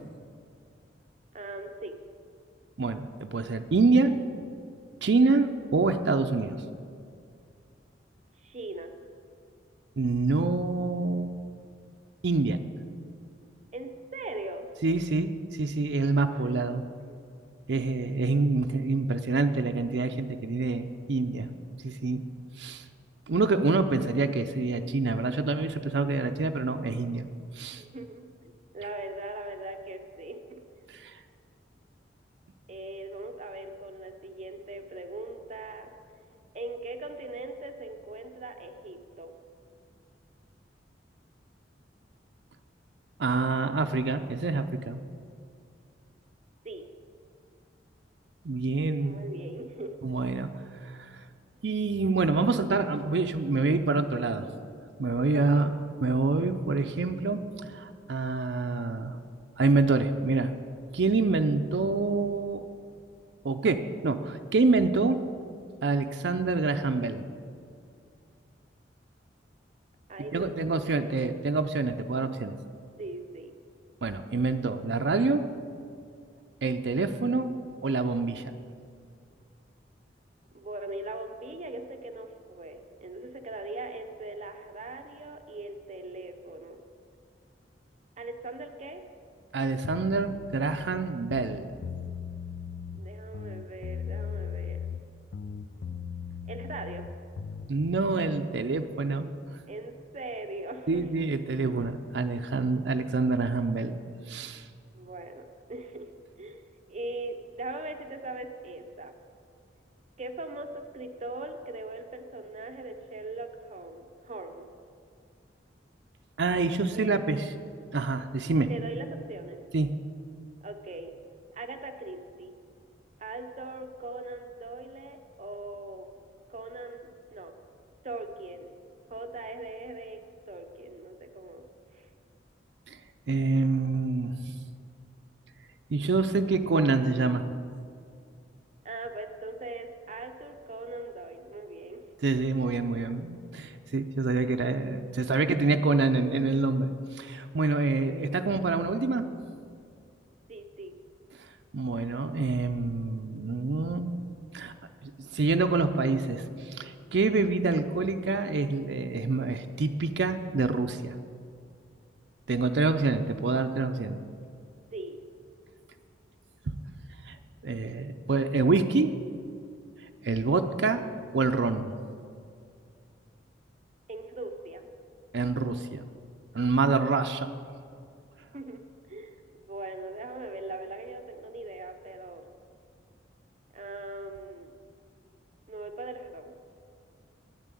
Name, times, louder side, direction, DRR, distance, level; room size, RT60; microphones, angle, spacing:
voice 1, 1.3-2.0 8.4-8.9 13.7-14.7 16.3-17.2 27.7-28.2 28.7-30.6 32.7-35.9 36.5-39.3 46.6-46.8 49.0-49.9 55.3-55.7 70.1-71.1 73.0-73.5 80.5-86.8 88.2-89.0 92.9-94.8 96.4-97.0 99.7-101.3 104.9-106.1 106.4-109.1 110.2-114.6 116.9-117.2 118.7-119.6 120.6-121.1 121.5-122.5 123.2-126.1 126.5-127.5 128.0-128.7 129.1-130.2 130.5-131.6 131.9-132.1 138.8-142.0 150.5-150.9 164.9-165.2 174.1-174.8 178.5-178.8 179.1-179.4 179.7-182.5 183.7-184.7 185.7-186.5, right 2 dB, 40° right, 7 dB, 0.7 m, -40 dB
voice 2, 2.8-4.1 5.0-6.6 10.0-11.3 12.2-12.6 14.8-16.8 17.7-21.5 21.8-22.2 22.6-22.8 23.3-27.3 27.6-27.8 30.9-31.2 43.2-45.0 48.4-49.2 50.0-50.5 50.8-51.1 51.6-54.5 55.0-57.4 57.7-59.2 59.6-60.5 60.9-62.6 63.4-65.2 65.8-67.2 70.3-72.6 74.0-75.4 76.6-77.5 77.8-78.4 89.5-91.7 97.7-99.3 100.9-104.0 104.3-104.6 116.4-117.4 117.9-118.7 119.7-119.9 132.9-133.0 133.3-134.6 135.9-137.4 142.2-149.3 151.7-154.1 154.5-154.7 155.0-161.1 162.5-164.2 167.3-167.4 167.6-169.1 170.2-171.0 171.3-171.9 175.3-176.0 176.5-177.5, right 3 dB, 70° right, 6 dB, 0.5 m, -26 dB
sound 1, 89.8-90.9 91.2-93.0 93.3-95.1 95.3-97.7, left 6 dB, 80° left, 0.4 m, -38 dB
9.6 x 7.3 x 8.4 m, 2.3 s
head